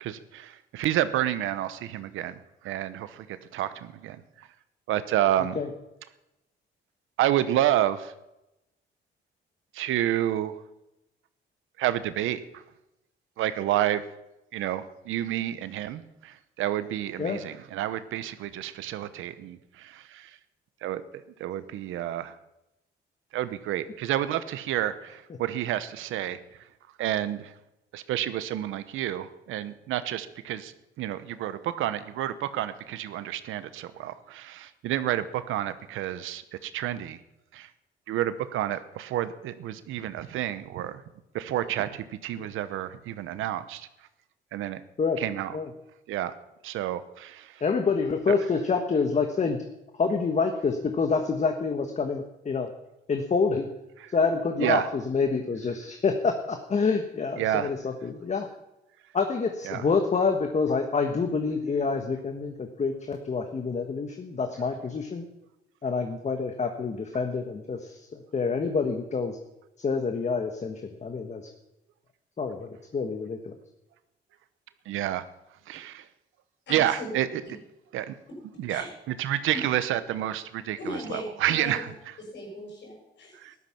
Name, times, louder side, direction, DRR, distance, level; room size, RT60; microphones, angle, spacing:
voice 1, 0.0-2.3 2.6-3.3 3.5-4.2 4.9-5.6 7.2-8.1 9.7-10.6 11.8-12.6 13.4-14.0 14.5-20.3 20.8-22.3 23.3-26.4 27.0-27.5 27.9-30.7 31.0-37.2 37.5-37.7 38.1-41.0 41.3-43.9 44.5-44.8 45.2-45.5 46.1-46.3 46.6-47.5 48.3-48.4 54.6-54.8 57.4-57.7 59.7-59.8 74.9-75.2 75.7-76.0 76.7-77.3 77.9-78.1 78.6-78.9 79.2-81.9 83.4-83.5, right 12 dB, 85° right, 13 dB, 0.9 m, -29 dB
voice 2, 47.6-49.6 49.9-52.7 53.1-53.7 54.1-58.5 59.1-65.3 65.8-69.4 69.8-71.5 72.4-73.5, left 5 dB, 35° left, 5 dB, 1.4 m, -27 dB
voice 3, 76.7-77.1 78.7-78.9 80.8-81.9 82.2-83.4, left 1 dB, 65° left, -1 dB, 7.2 m, -38 dB
13.5 x 12.5 x 5.8 m, 0.92 s
cardioid pair, 90°, 20 cm